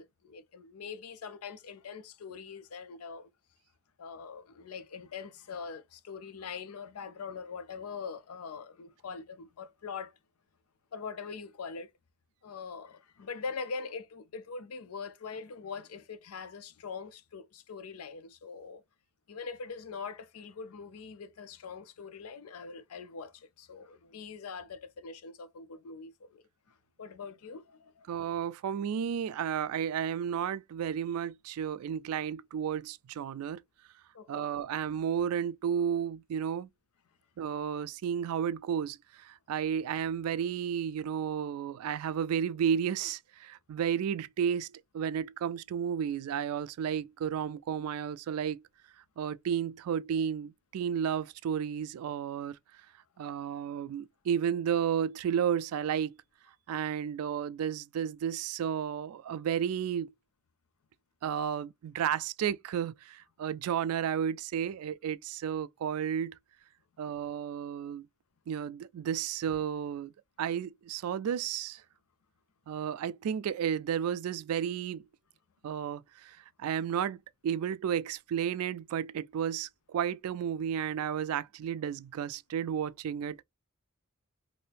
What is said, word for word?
maybe sometimes intense stories and um, um, like intense uh, storyline or background or whatever uh, call or plot or whatever you call it. Uh, but then again, it it would be worthwhile to watch if it has a strong sto- storyline. So even if it is not a feel good movie with a strong storyline, I will I'll watch it. So these are the definitions of a good movie for me. What about you? Uh, for me, uh, I, I am not very much uh, inclined towards genre. Okay. Uh, I am more into, you know, uh, seeing how it goes. I I am very, you know, I have a very various, varied taste when it comes to movies. I also like rom com. I also like uh, teen thirteen, teen love stories, or um, even the thrillers I like. And uh, there's there's this uh, a very uh, drastic uh, uh, genre, I would say. I- It's uh, called uh, you know th- this. Uh, I saw this. Uh, I think uh, there was this very. Uh, I am not able to explain it, but it was quite a movie, and I was actually disgusted watching it.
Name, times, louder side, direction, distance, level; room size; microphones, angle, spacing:
voice 1, 0.0-3.3 4.0-10.1 10.9-11.9 12.4-18.8 19.3-26.4 27.0-28.1 34.1-34.5, left 5 dB, 80° left, 0.5 m, -43 dB
voice 2, 28.1-33.6 34.3-36.7 37.4-48.6 49.2-52.6 53.2-56.1 56.7-60.1 61.2-66.4 67.0-68.1 68.5-70.1 70.4-71.8 72.7-75.0 75.6-77.2 77.4-83.4, right 8 dB, 80° right, 0.3 m, -32 dB
2.6 x 2.6 x 3.3 m
head